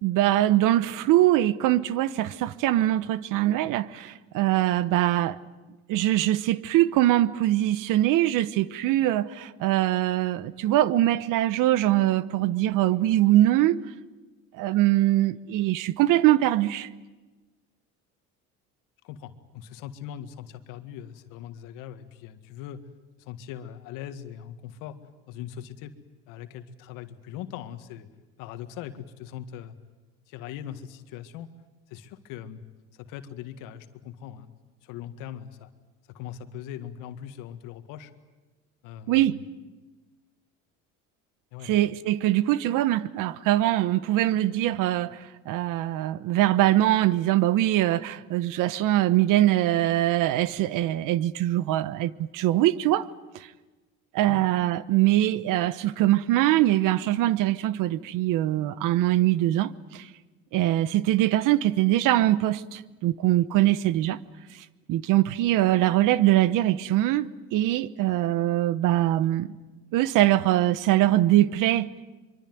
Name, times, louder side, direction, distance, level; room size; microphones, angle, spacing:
voice 1, 0.0-5.4 5.9-13.8 14.5-16.9 39.1-39.4 41.6-53.1 53.3-53.5 54.1-60.1 60.5-64.2 64.9-69.6 69.9-71.9, right 14 dB, 75° right, 1.1 m, -23 dB
voice 2, 19.0-22.8 23.2-25.0 25.3-25.9 26.3-28.1 28.4-29.8 30.3-31.5 31.9-32.6 32.9-34.5 34.8-35.7 36.1-38.1 38.8-39.4 41.5-41.8 54.2-54.4 60.9-61.0, left 10 dB, 85° left, 1.9 m, -40 dB
24.5 x 24.0 x 9.4 m
supercardioid pair, 95°, 32 cm